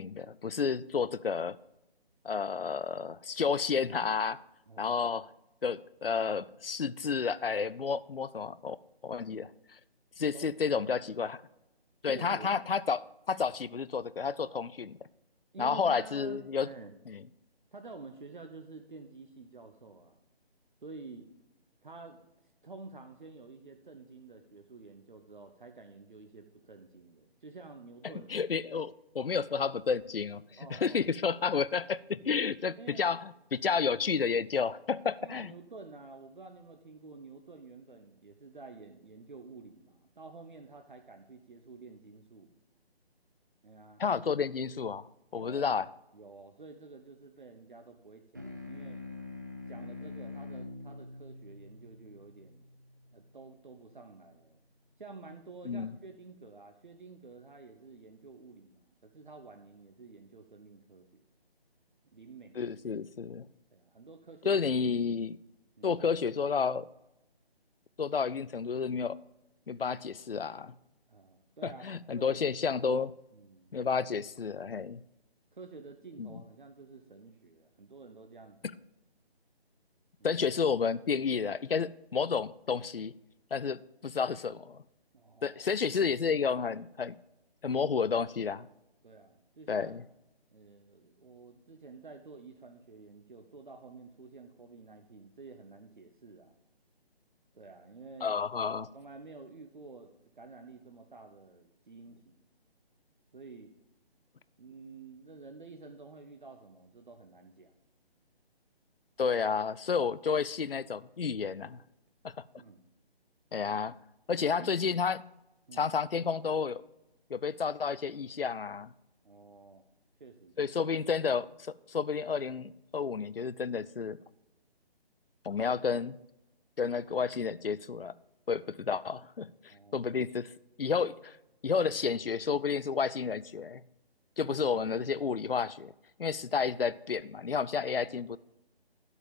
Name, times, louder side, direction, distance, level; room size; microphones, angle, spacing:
voice 1, 0.0-1.6 2.2-4.4 4.8-5.3 5.6-8.8 9.0-9.8 10.2-11.4 12.0-13.0 13.3-15.0 15.6-16.7 17.1-17.2 28.0-30.4 30.7-35.5 44.0-45.9 55.6-55.9 62.6-63.5 64.4-65.4 65.8-66.9 68.0-69.2 69.7-70.7 71.6-73.1 73.7-75.0 76.2-76.4 80.2-83.1 83.5-84.8 85.4-87.2 87.6-88.7 89.7-90.0 98.2-98.9 109.2-111.8 112.2-112.3 113.5-114.0 114.3-115.2 115.7-116.8 117.3-118.9 120.6-124.2 125.4-126.2 126.8-128.2 128.5-130.5 130.8-131.4 131.6-133.8 134.4-135.9 136.2-138.4, left 6 dB, 65° left, 0.5 m, -31 dB
voice 2, 10.3-10.9 12.0-12.6 15.5-17.0 17.7-20.2 20.8-21.3 21.8-22.2 22.6-28.4 30.6-31.0 32.8-33.0 33.8-34.0 35.2-42.5 43.6-44.0 45.3-45.8 46.1-49.0 49.7-52.7 53.1-54.6 55.0-61.2 62.1-62.9 63.7-64.6 65.8-66.0 71.1-71.8 72.1-72.4 73.3-73.7 75.5-78.8 80.2-80.4 85.1-85.7 89.0-90.0 90.5-96.5 97.5-98.3 98.9-102.3 103.3-103.7 104.6-107.7 112.5-112.8 114.6-114.7 115.7-115.9 119.2-119.8 120.2-120.7 129.7-130.0 134.4-134.9, right 3 dB, 50° right, 1.0 m, -50 dB
sound 1, 48.3-53.2, left 3 dB, 20° right, 0.6 m, -45 dB
12.0 x 5.7 x 6.8 m
figure-of-eight pair, 150°, 31 cm